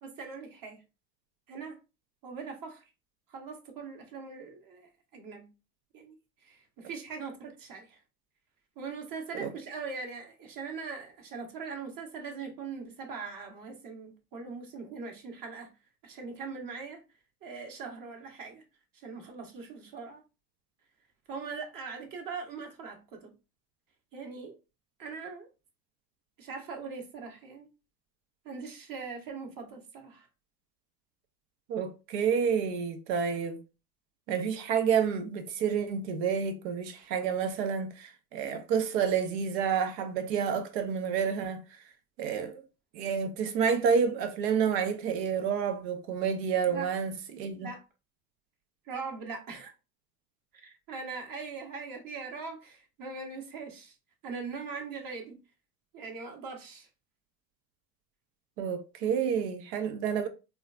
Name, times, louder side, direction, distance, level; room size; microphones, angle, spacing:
voice 1, 0.0-0.8 1.5-1.8 2.2-2.8 3.3-5.5 5.9-6.2 6.4-8.0 8.8-15.7 16.0-17.0 17.4-18.6 18.9-20.2 21.3-23.3 24.1-24.6 25.0-25.5 26.4-27.7 28.4-30.3 46.7-46.9 47.6-47.8 48.9-49.7 50.5-53.9 54.2-55.4 55.9-56.9, right 4 dB, 40° right, 1.1 m, -41 dB
voice 2, 31.7-33.6 34.3-41.6 42.2-42.6 42.9-47.7 58.6-60.3, right 7 dB, 75° right, 0.8 m, -29 dB
3.7 x 2.3 x 2.4 m
hypercardioid pair, 85°, 50 cm